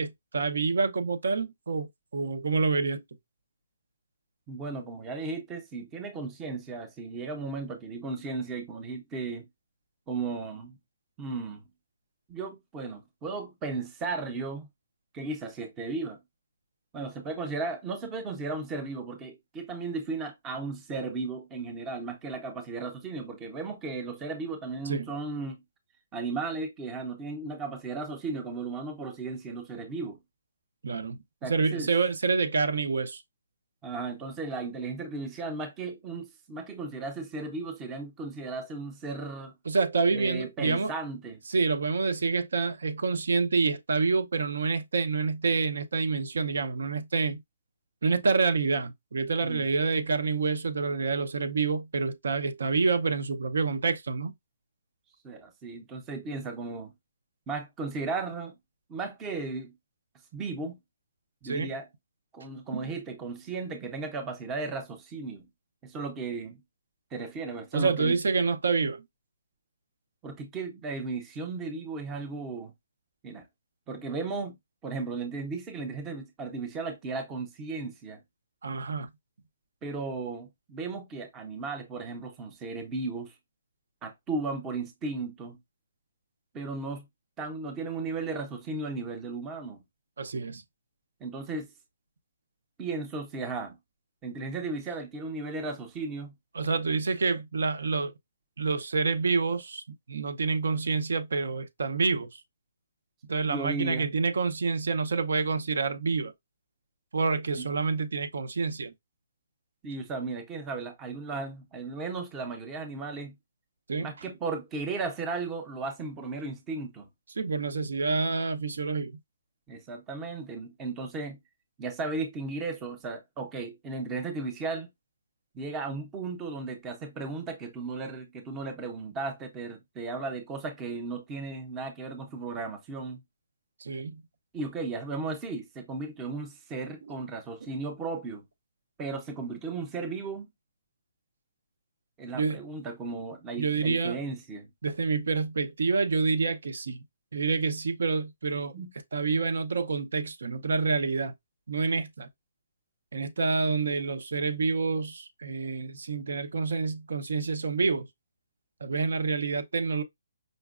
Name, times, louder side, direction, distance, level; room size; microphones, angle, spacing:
voice 1, 0.0-3.0 24.9-25.1 30.8-31.2 31.5-33.2 39.7-40.9 41.5-47.4 48.0-54.3 61.4-61.7 62.7-62.8 67.7-69.0 78.6-79.1 90.2-90.6 96.5-98.1 98.6-99.8 100.1-102.4 103.3-106.3 107.1-108.9 113.9-114.1 117.4-119.2 133.8-134.2 142.3-142.6 143.6-144.2 144.8-147.0 147.3-148.7 149.1-151.3 151.7-152.3 153.1-158.1 158.8-160.0, right 4 dB, 75° right, 0.5 m, -27 dB
voice 2, 4.5-9.5 10.1-10.7 11.2-11.6 12.3-14.7 15.1-16.2 16.9-25.6 26.1-30.2 31.4-31.9 33.8-39.5 40.1-41.4 49.4-49.7 55.2-56.9 57.5-58.6 58.9-59.7 60.3-60.8 61.4-61.9 62.3-65.5 65.8-66.6 67.1-68.2 70.2-72.7 73.2-73.5 73.9-74.6 74.8-78.2 79.8-83.3 84.0-85.6 86.5-87.1 87.4-89.8 91.2-91.7 92.8-93.8 94.2-96.3 103.4-104.1 107.6-107.8 109.8-113.3 114.0-117.1 119.7-121.4 121.8-124.9 125.5-133.2 134.5-138.5 139.0-140.5 142.2-144.7 148.7-148.9, right 3 dB, 15° right, 0.6 m, -35 dB
5.1 x 2.1 x 2.4 m
hypercardioid pair, 165°, 0 cm